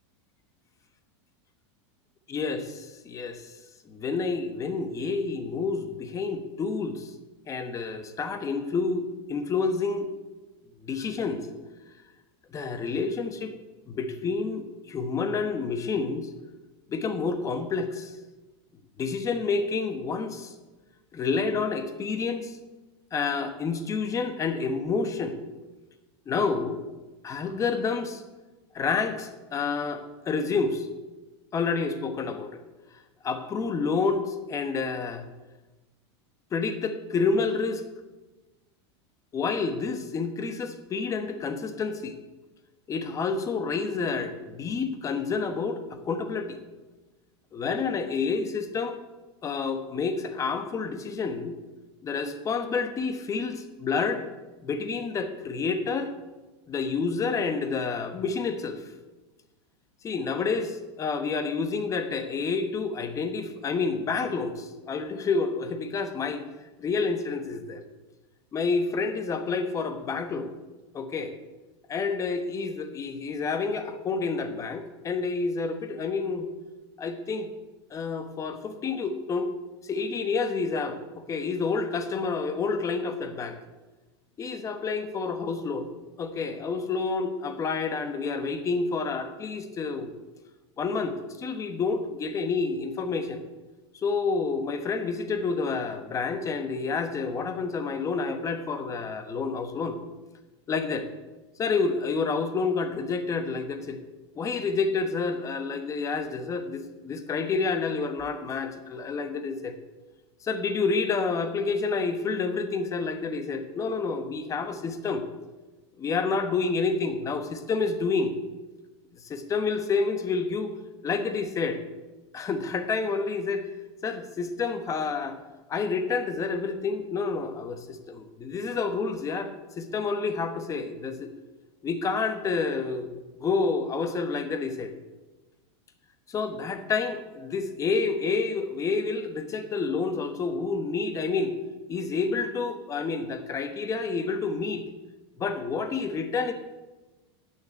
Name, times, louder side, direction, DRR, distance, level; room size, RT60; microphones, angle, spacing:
voice 1, 2.3-3.6 3.8-7.1 7.5-10.1 10.8-11.4 12.5-13.5 13.9-16.3 16.9-18.1 19.0-20.5 21.1-22.6 23.1-25.4 26.3-26.8 27.2-28.2 28.7-30.9 31.5-32.6 33.2-35.3 36.5-37.8 39.3-42.2 42.9-46.6 47.5-49.0 49.4-51.6 52.0-54.2 54.6-56.1 56.7-58.8 60.0-66.4 66.8-67.8 68.5-70.5 70.9-71.3 71.9-76.5 77.0-77.5 77.9-79.5 79.8-83.6 84.4-85.9 86.2-90.1 90.8-93.4 94.0-100.0 100.7-101.1 101.6-104.0 104.4-109.7 110.4-115.2 116.0-118.3 119.2-120.7 121.0-121.8 122.3-123.7 124.0-125.4 125.7-131.3 131.8-134.9 136.3-141.5 141.9-144.8 145.4-146.5, left 4 dB, 20° left, 9 dB, 1.1 m, -29 dB
9.5 x 6.5 x 8.3 m, 1.2 s
supercardioid pair, 140°, 15 cm